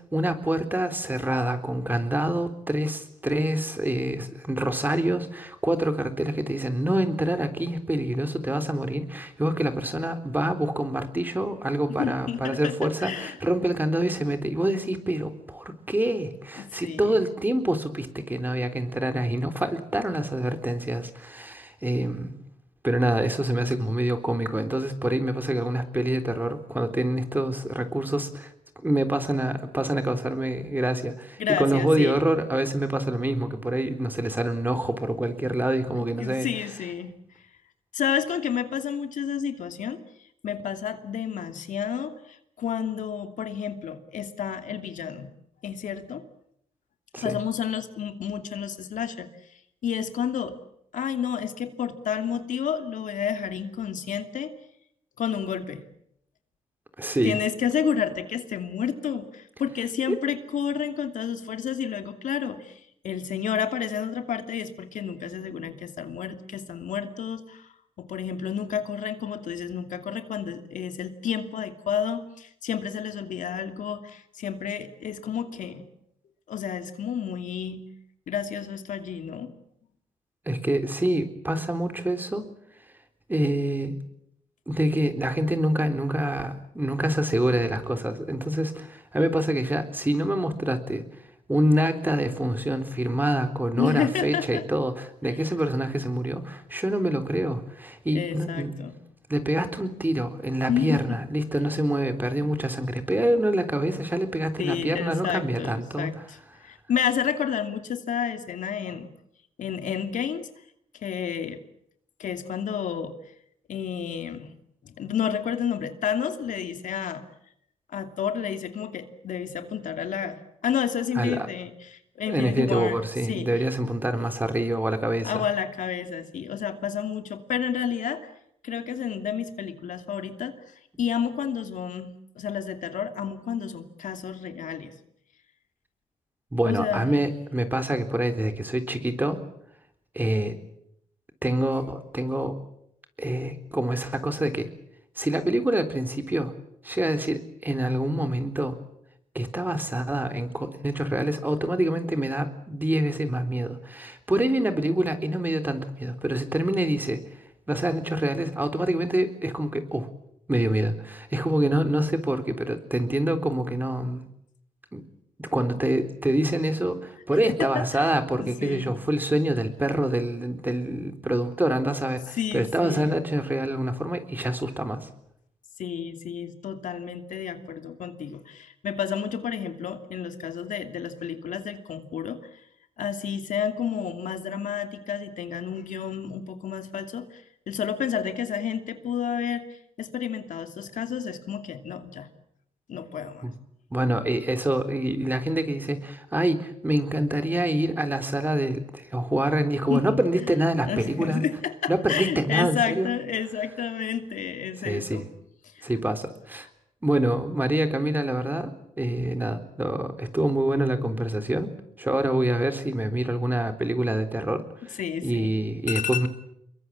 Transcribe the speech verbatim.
Una puerta cerrada con candado, tres, tres eh, rosarios, cuatro carteles que te dicen no entrar aquí, es peligroso, te vas a morir. Y vos que la persona va, busca un martillo, algo para, para hacer fuerza, rompe el candado y se mete. Y vos decís, pero ¿por qué? Si todo el Sí. tiempo supiste que no había que entrar ahí, no faltaron las advertencias. Eh, pero nada, eso se me hace como medio cómico. Entonces por ahí me pasa que algunas pelis de terror, cuando tienen estos recursos, me pasan a, pasan a causarme gracia. Y con los Gracias, body sí. horror a veces me pasa lo mismo, que por ahí no se les sale un ojo por cualquier lado y es como que no sé. Sí, sí. ¿Sabes con qué me pasa mucho esa situación? Me pasa demasiado cuando, por ejemplo, está el villano, ¿es cierto? Sí, Pasamos en los, mu- mucho en los slasher. Y es cuando, ay no, es que por tal motivo lo voy a dejar inconsciente con un golpe. Tienes sí. que asegurarte que esté muerto, porque siempre corren con todas sus fuerzas y luego, claro, el señor aparece en otra parte y es porque nunca se aseguran que, estar muer- que están muertos, o por ejemplo, nunca corren, como tú dices, nunca corre cuando es es el tiempo adecuado, siempre se les olvida algo, siempre es como que, o sea, es como muy gracioso esto allí, ¿no? Es que sí, pasa mucho eso. eh, de que la gente nunca, nunca, nunca se asegura de las cosas. Entonces, a mí me pasa que ya, si no me mostraste un acta de función firmada con hora, fecha y todo, de que ese personaje se murió, yo no me lo creo. Y no- Exacto. le pegaste un tiro en la pierna, listo, no se mueve, perdió mucha sangre. Pegarle uno en la cabeza, ya le pegaste en la Sí, pierna, no exacto, cambia tanto. exacto. Me hace recordar mucho esta escena en, en Endgames, que, que es cuando, eh, no recuerdo el nombre, Thanos le dice a, a Thor, le dice como que debiste apuntar a la... Ah, no, eso es A la, Infinity, en Infinity Infinity War, War, sí, sí, deberías apuntar más arriba o a la agua a cabeza. la cabeza, sí, o sea, pasa mucho, pero en realidad creo que es una de mis películas favoritas y amo cuando son, o sea, las de terror, amo cuando son casos reales. O Bueno, a sea, mí me pasa que por ahí desde que soy chiquito eh, tengo, tengo eh, como esa cosa de que si la película al principio llega a decir en algún momento que está basada en, co- en hechos reales, automáticamente me da diez veces más miedo. Por ahí viene la película y no me dio tanto miedo, pero si termina y dice basada en hechos reales, automáticamente es como que, uh, me dio miedo. Es como que no, no sé por qué, pero te entiendo como que no. Cuando te, te dicen eso, por ahí está basada porque, qué sé yo, sí, fue el sueño del perro del, del productor, andás a ver, pero sí, está basada en sí, hechos real de alguna forma y ya asusta más. sí, sí, es totalmente de acuerdo contigo. Me pasa mucho, por ejemplo, en los casos de, de las películas del Conjuro, así sean como más dramáticas y tengan un guión un poco más falso, el solo pensar de que esa gente pudo haber experimentado estos casos es como que, no, ya, no puedo más. Bueno, y eso, y la gente que dice, ay, me encantaría ir a la sala de, de los Warren, y es como, ¿no aprendiste nada de las películas? ¿No aprendiste nada, en Exacto, serio? exactamente, es Sí, eso. sí, sí pasa. Bueno, María Camila, la verdad, eh, nada, lo- estuvo muy buena la conversación. Yo ahora voy a ver si me miro alguna película de terror Sí, sí. y, y después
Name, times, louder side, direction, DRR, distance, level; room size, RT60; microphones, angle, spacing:
voice 1, 0.1-22.3 22.8-28.5 28.8-36.5 47.1-47.4 57.0-57.4 60.1-60.2 80.5-82.5 83.3-84.0 84.7-91.0 91.5-98.7 99.3-106.1 121.2-121.5 122.3-125.5 136.5-139.4 140.1-140.6 141.4-142.5 143.2-144.7 145.2-146.5 146.8-148.7 149.3-157.2 157.7-160.1 160.5-164.2 164.9-165.0 165.4-175.1 193.4-193.5 193.9-201.4 201.9-203.1 204.8-205.3 205.8-206.7 207.0-208.7 209.0-211.7 212.0-216.3, right 1 dB, 15° right, 8 dB, 3.8 m, -26 dB
voice 2, 12.0-13.4 16.6-17.1 31.4-32.2 36.0-37.1 37.9-40.0 40.4-45.3 45.6-46.2 47.2-49.3 49.8-50.6 50.9-54.5 55.2-55.8 57.2-67.6 68.0-75.9 76.5-77.9 78.3-79.5 87.4-87.6 93.8-94.6 98.1-98.9 100.7-101.2 104.6-106.4 106.6-109.1 109.6-110.5 111.0-111.6 112.2-113.1 113.7-114.5 114.8-117.2 117.9-123.0 123.3-123.5 125.2-128.3 128.6-130.5 131.0-134.9 136.6-137.1 167.4-168.1 168.4-168.9 172.4-173.2 175.8-182.6 183.0-189.6 190.0-192.3 192.9-193.5 199.9-200.2 200.9-205.2 205.7-205.9 215.0-215.5 215.9-216.2, left 8 dB, 75° left, 7 dB, 2.8 m, -30 dB
28.0 x 22.5 x 8.8 m, 0.75 s
cardioid pair, 90°, 13 cm